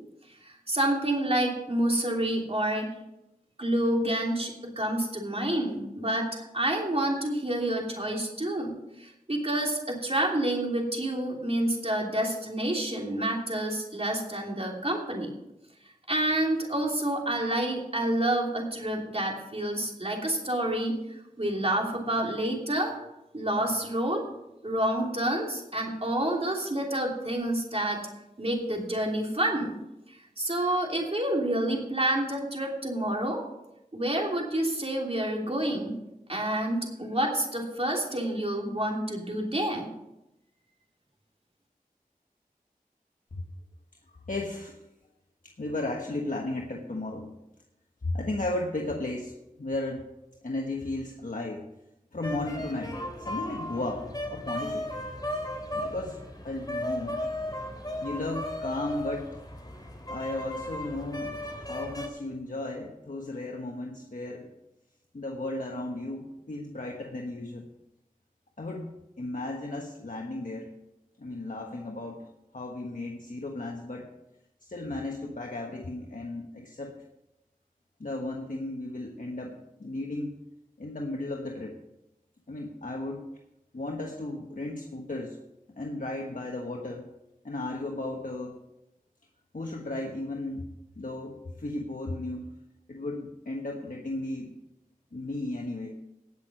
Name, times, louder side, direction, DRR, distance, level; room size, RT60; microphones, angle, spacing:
voice 1, 0.4-2.9 3.6-15.3 16.1-21.0 21.4-22.9 23.3-24.2 24.6-28.0 28.4-29.7 30.1-33.4 33.9-36.0 36.3-39.9, right 1 dB, 40° right, 0 dB, 3.1 m, -28 dB
voice 2, 44.3-44.8 45.4-47.3 48.0-50.1 50.4-51.7 52.1-54.9 55.7-56.2 56.4-57.2 58.0-59.4 60.1-64.5 65.1-67.7 68.6-68.9 69.2-70.7 71.2-72.2 72.5-74.1 74.6-77.0 78.0-80.4 80.8-81.8 82.5-83.3 83.7-85.4 85.7-87.1 87.4-88.6 89.5-90.7 91.0-92.4 92.9-94.5 95.1-95.9, left 2 dB, 65° left, 1 dB, 1.3 m, -35 dB
sound 1, 52.2-62.1, left 1 dB, 25° left, 2.7 m, -36 dB
18.0 x 6.4 x 5.4 m, 0.91 s
wide cardioid pair, 50°, 15 cm